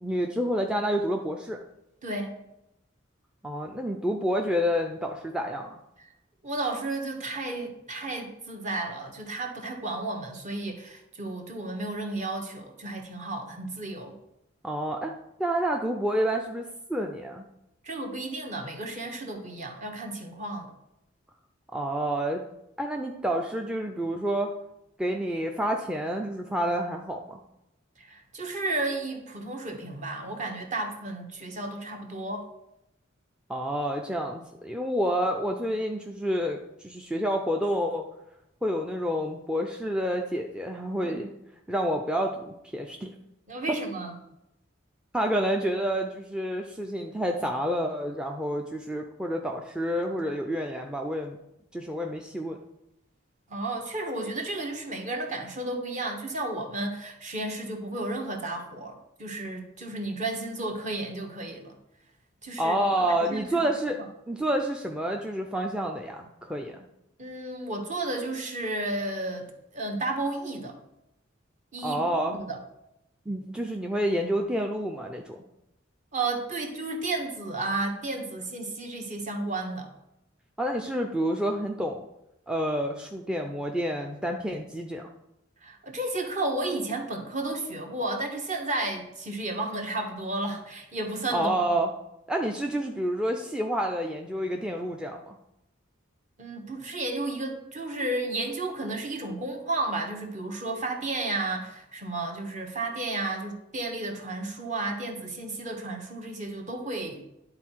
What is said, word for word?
你之后来加拿大又读了博士。对。哦，那你读博觉得你导师咋样啊？我导师就太太自在了，就他不太管我们，所以就对我们没有任何要求，就还挺好的，很自由。哦，哎，加拿大读博一般是不是四年啊？这个不一定的，每个实验室都不一样，要看情况的。哦，哎，那你导师就是比如说给你发钱，就是发的还好吗？就是以普通水平吧，我感觉大部分学校都差不多。哦，这样子，因为我我最近就是就是学校活动会有那种博士的姐姐，她会让我不要读 PhD，那为什么？她可能觉得就是事情太杂了，然后就是或者导师或者有怨言吧，我也就是我也没细问。哦，确实，我觉得这个就是每个人的感受都不一样。就像我们实验室就不会有任何杂活儿，就是就是你专心做科研就可以了。就是我感觉哦，你做的是你做的是什么就是方向的呀？科研？嗯，我做的就是嗯 double E 的，一一公布哦，的。嗯，就是你会研究电路吗？那种？呃，对，就是电子啊、电子信息这些相关的。啊，那你是不是比如说很懂呃数电、模电、单片机这样？呃这些课我以前本科都学过，但是现在其实也忘得差不多了，也不算懂。哦，那你是就是比如说细化的研究一个电路这样吗？嗯，不是研究一个，就是研究可能是一种工况吧，就是比如说发电呀，什么就是发电呀，就是电力的传输啊，电子信息的传输这些就都会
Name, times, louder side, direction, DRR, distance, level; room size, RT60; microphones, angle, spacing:
voice 1, 0.0-1.6 3.4-5.8 14.6-15.1 15.4-17.4 21.7-22.4 22.8-24.5 25.0-27.4 33.5-36.6 36.8-38.1 38.6-41.3 41.7-43.1 43.7-43.8 45.1-51.4 51.7-52.6 62.6-64.0 64.3-66.9 71.8-72.4 73.3-75.4 80.6-82.0 82.5-85.1 91.3-91.9 92.3-95.4, equal, 5° right, 2 dB, 0.4 m, -29 dB
voice 2, 2.0-2.3 6.4-14.1 17.8-20.7 28.0-32.5 41.0-41.3 43.5-44.1 53.5-61.7 62.4-62.8 63.2-63.7 64.0-64.1 67.2-70.7 71.7-72.0 72.3-72.6 76.1-79.9 85.6-91.5 96.4-107.2, right 2 dB, 40° right, 3 dB, 1.1 m, -33 dB
10.5 x 3.9 x 4.6 m, 0.85 s
head